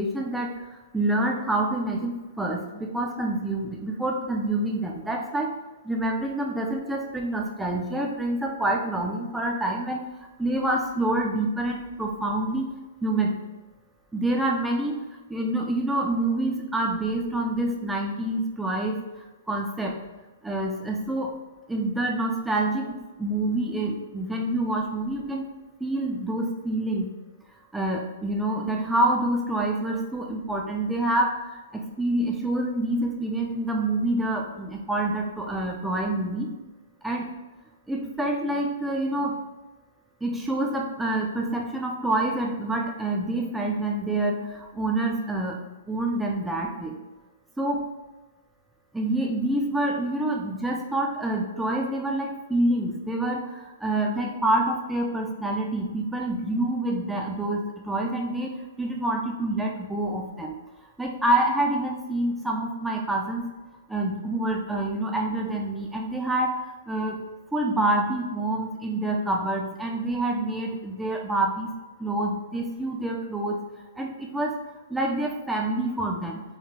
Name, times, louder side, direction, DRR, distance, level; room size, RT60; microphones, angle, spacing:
voice 1, 0.0-5.5 5.8-12.7 13.0-13.4 14.1-15.0 15.3-20.0 20.4-21.3 21.7-25.4 25.8-27.1 27.7-36.5 37.0-37.3 37.9-39.4 40.2-45.6 45.9-47.0 47.6-47.9 48.9-60.6 61.0-63.5 63.9-67.2 67.5-71.7 72.0-73.6 74.0-74.6 74.9-76.4, right 1 dB, 5° right, 0 dB, 0.4 m, -27 dB
4.8 x 2.3 x 3.4 m, 1.1 s
hypercardioid pair, 120°, 0 cm